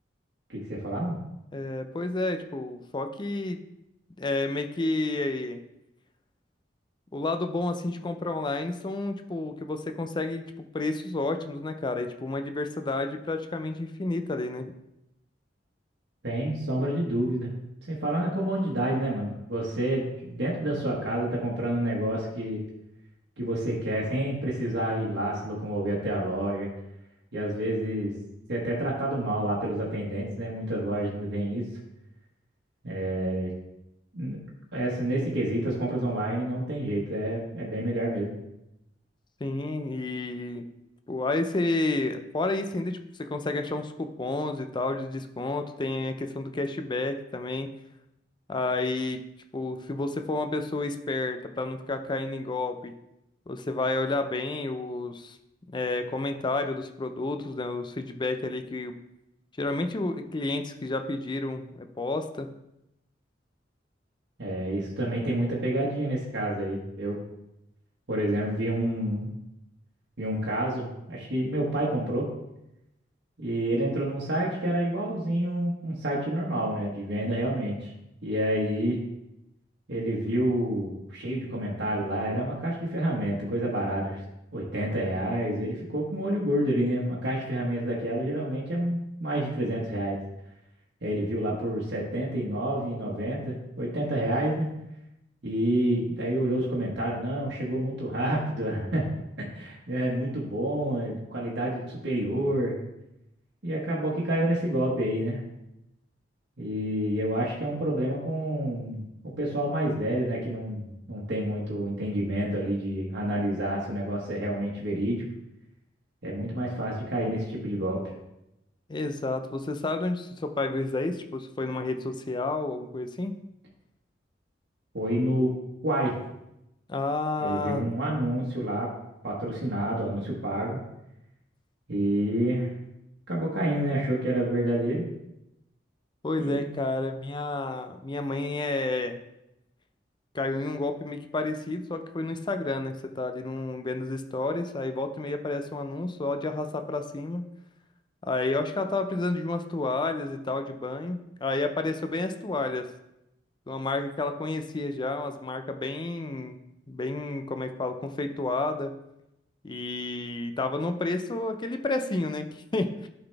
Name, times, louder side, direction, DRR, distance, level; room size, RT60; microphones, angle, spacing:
voice 1, 0.5-1.1 16.2-17.5 17.9-22.6 23.4-26.7 27.3-28.1 28.5-31.7 32.8-33.5 34.1-34.4 34.7-38.3 64.4-67.2 68.1-69.3 70.2-72.3 73.4-77.9 78.2-79.0 79.9-84.2 84.5-90.2 91.0-94.6 95.4-99.0 99.5-102.8 103.6-105.4 106.6-109.0 109.4-115.2 116.2-118.0 124.9-125.5 125.8-126.1 127.4-128.9 129.2-130.8 131.9-132.7 133.3-135.0 136.4-136.7, right 1 dB, 65° right, -5 dB, 1.3 m, -28 dB
voice 2, 1.5-3.6 4.2-5.6 7.1-14.7 39.4-40.6 41.1-47.7 48.5-49.2 49.5-52.9 53.5-55.4 55.7-58.9 59.6-62.5 118.9-123.3 126.9-127.8 136.2-139.2 140.3-147.4 148.2-152.9 153.7-156.6 156.9-158.9 159.6-163.1, left 2 dB, 25° left, 7 dB, 0.5 m, -30 dB
11.5 x 4.0 x 3.3 m, 0.87 s
head